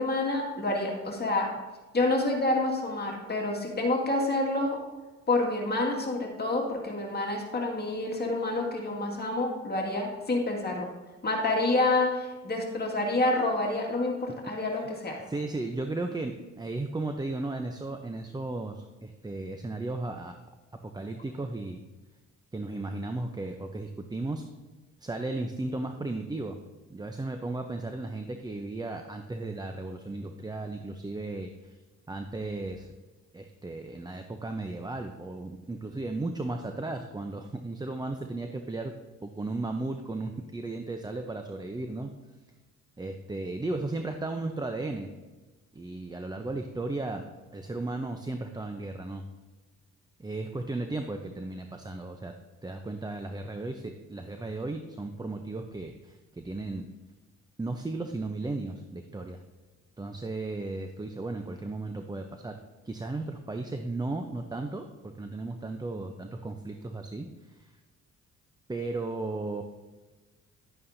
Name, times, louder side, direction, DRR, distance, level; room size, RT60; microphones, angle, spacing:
voice 1, 0.0-1.5 1.9-4.8 5.3-10.9 11.2-15.2, left 2 dB, 30° left, -1 dB, 2.0 m, -28 dB
voice 2, 15.3-20.4 20.8-21.8 22.5-24.4 25.0-26.6 26.9-31.8 32.1-32.9 33.3-38.9 39.2-42.1 43.0-45.1 45.7-49.2 50.2-52.3 52.6-56.9 57.6-59.4 60.0-62.6 62.8-67.7 68.7-69.6, right 2 dB, 15° right, 5 dB, 0.6 m, -35 dB
11.5 x 8.5 x 2.7 m, 1.2 s
cardioid pair, 90°, 30 cm